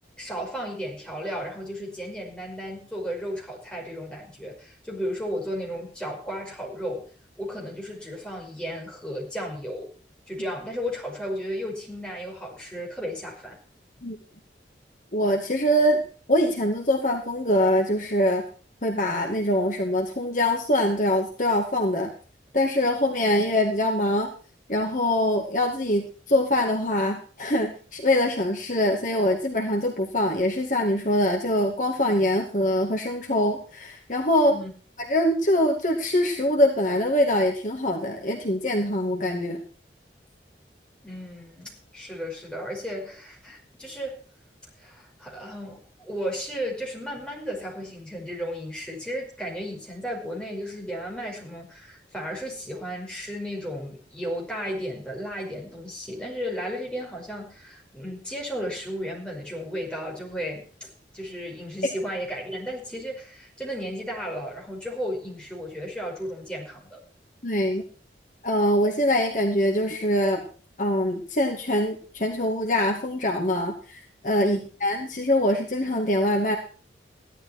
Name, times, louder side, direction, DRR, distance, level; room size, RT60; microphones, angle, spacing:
voice 1, 0.2-7.1 7.4-9.9 10.3-13.6 23.2-23.3 34.5-34.7 41.0-44.2 44.8-67.0 74.4-74.7, equal, 5° left, -3 dB, 5.6 m, -34 dB
voice 2, 15.1-16.0 16.3-18.4 18.8-22.1 22.5-24.3 24.7-34.6 35.0-39.6 67.4-67.8 68.4-70.4 70.8-76.6, left 1 dB, 45° left, 1 dB, 2.3 m, -23 dB
16.0 x 12.5 x 4.4 m, 0.39 s
head